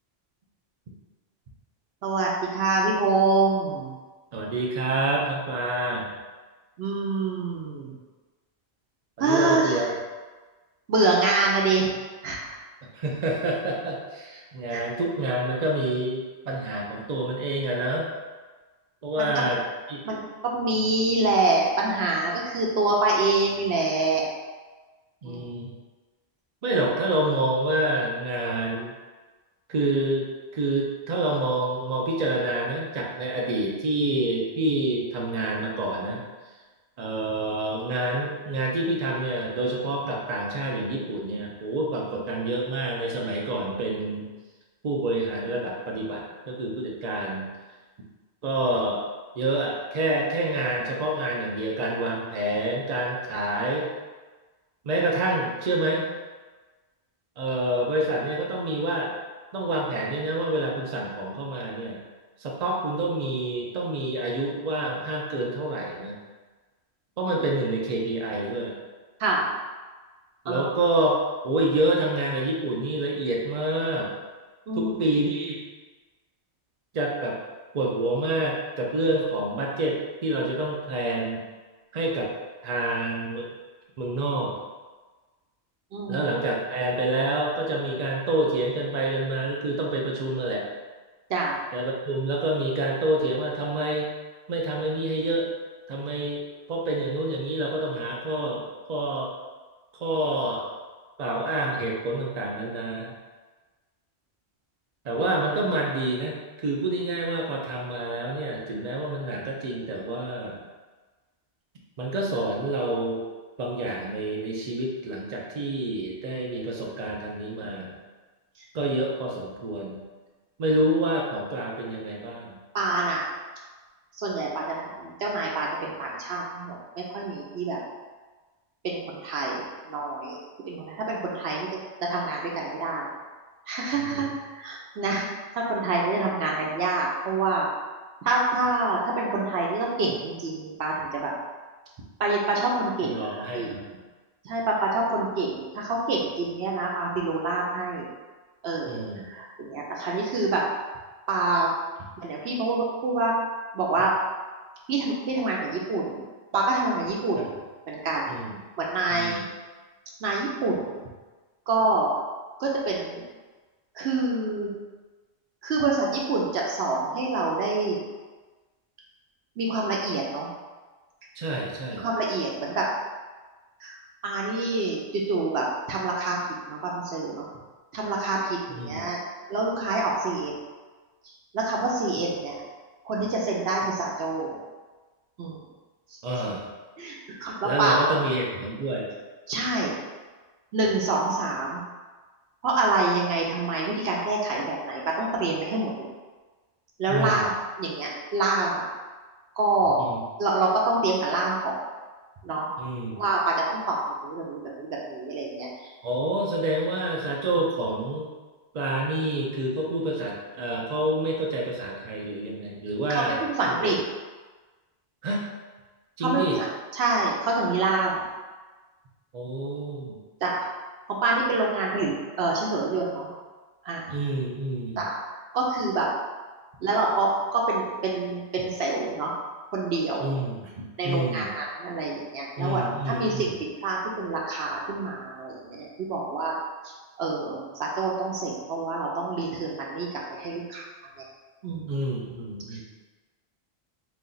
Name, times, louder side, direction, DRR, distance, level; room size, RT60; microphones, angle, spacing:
voice 1, 2.0-3.9 6.8-7.9 9.2-9.8 10.9-11.9 12.2-12.6 14.7-14.8 19.2-19.4 20.0-24.2 25.3-25.4 69.2-69.5 70.5-70.7 74.7-75.0 85.9-86.3 91.3-91.6 105.2-105.3 122.7-123.2 124.2-127.8 128.8-130.4 130.7-133.1 133.7-135.3 135.6-137.7 138.2-141.3 142.2-143.3 143.5-143.7 144.4-148.1 148.6-150.6 151.3-151.7 152.2-153.3 153.7-154.1 154.9-156.2 156.5-157.5 157.9-158.3 158.8-159.4 160.2-161.0 161.7-162.1 162.6-163.3 164.0-164.7 165.6-168.0 169.6-170.5 171.9-172.9 173.8-173.9 174.2-176.4 176.7-177.4 177.9-179.2 179.5-180.6 181.5-182.6 183.0-184.6 185.4-185.6 186.1-186.2 187.0-188.0 189.5-189.9 190.7-191.8 192.6-196.1 197.0-198.9 199.6-200.0 200.4-201.8 202.4-202.7 203.1-205.7 213.1-214.0 216.2-216.7 216.9-218.2 220.4-220.6 221.1-223.3 223.8-224.1 225.0-225.2 225.5-226.1 226.8-229.3 229.7-230.3 231.0-236.5 237.2-240.9 241.2-241.3 241.6-241.9, right 3 dB, 75° right, -2 dB, 0.9 m, -26 dB
voice 2, 4.3-6.1 9.2-10.0 12.9-18.1 19.0-19.6 19.9-20.0 25.2-25.7 26.6-28.9 29.7-36.2 37.0-44.3 44.8-47.5 48.4-49.0 49.4-53.9 54.8-56.1 57.4-59.1 59.5-62.0 62.4-66.1 67.2-68.8 70.4-71.2 71.4-74.1 74.8-75.6 76.9-77.4 77.7-81.4 81.9-82.3 82.6-83.5 84.0-84.5 86.1-90.7 91.7-94.1 94.5-95.5 95.9-96.4 96.7-99.3 100.0-100.6 101.2-103.1 105.0-110.6 112.0-113.2 113.6-118.0 118.7-120.0 120.6-122.6 134.0-134.3 143.0-143.9 148.9-149.3 157.4-157.5 158.3-158.6 159.1-159.4 171.4-172.1 178.7-179.0 186.2-186.7 187.6-189.1 197.1-197.5 200.0-200.2 202.8-203.2 206.0-208.3 208.7-213.8 215.2-215.4 216.2-216.6 219.3-220.2 224.1-225.0 230.2-231.5 232.6-233.6 241.9-242.8, right 1 dB, 45° right, -2 dB, 0.6 m, -27 dB
3.2 x 2.6 x 3.8 m, 1.3 s
omnidirectional pair, 1.1 m